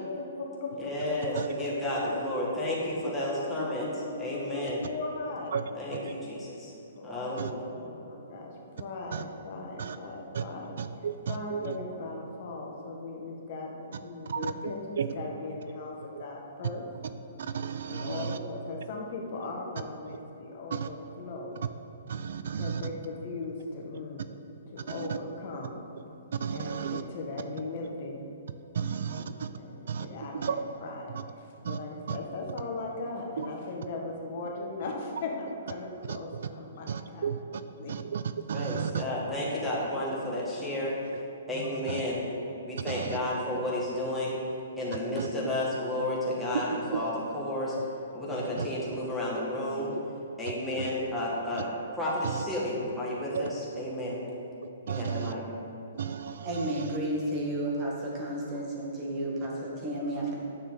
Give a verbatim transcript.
Yes, we give God the glory. Thank you for those comments. Amen. Thank you, Jesus. Hallelujah. Pride, pride, pride, pride. Pride brings about fall. So we, we've got the repentance got to be in the house of God first. Because some people are going into the overflow because they refuse to, to overcome and get to that humility. Yeah, I have pride. But that's, that's all I got. And I think that was more than enough. Praise God. Thank you, Doctor Wanda, for that share. Amen. We thank God for what He's doing in the midst of us. Glory to God for all the pours. We're going to continue to move around the room. Amen. Uh, uh, Prophetess Sylvia, are you with us? Amen. You have the mic. Amen. Greetings to you, Apostle Constance, and to you, Apostle Tammy.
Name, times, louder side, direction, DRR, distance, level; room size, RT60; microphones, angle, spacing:
voice 1, 0.2-2.2 3.6-5.6 5.9-6.1 6.9-8.5 8.8-10.7 11.3-16.9 17.9-21.5 22.3-24.2 24.7-25.8 26.5-28.2 28.8-37.9, left 3 dB, 50° left, -1 dB, 1.5 m, -39 dB
voice 2, 0.8-3.9 4.2-4.8 5.7-6.7 7.0-7.7 38.5-40.9 41.5-42.2 42.7-44.4 44.8-47.7 48.1-49.9 50.4-51.7 51.9-54.2 54.8-55.4, left 1 dB, 5° left, -7 dB, 1.8 m, -32 dB
voice 3, 10.8-11.1 11.5-11.6 14.3-14.5 15.0-15.1 17.5-18.4 20.7-20.9 22.1-22.8 24.9-25.0 26.4-27.0 28.8-29.5 29.9-30.1 30.4-30.6 31.7-31.8 32.1-32.2 33.4-33.5 36.9-37.4 37.9-38.2 38.5-39.0 41.9-42.0 42.9-43.2 45.1-45.3 46.5-47.0 53.3-53.5 54.9-55.3 56.0-57.0, right 7 dB, 70° right, 11 dB, 0.4 m, -33 dB
voice 4, 56.4-60.3, right 1 dB, 25° right, -3 dB, 1.7 m, -32 dB
9.6 x 7.0 x 4.1 m, 2.9 s
hypercardioid pair, 150°, 0 cm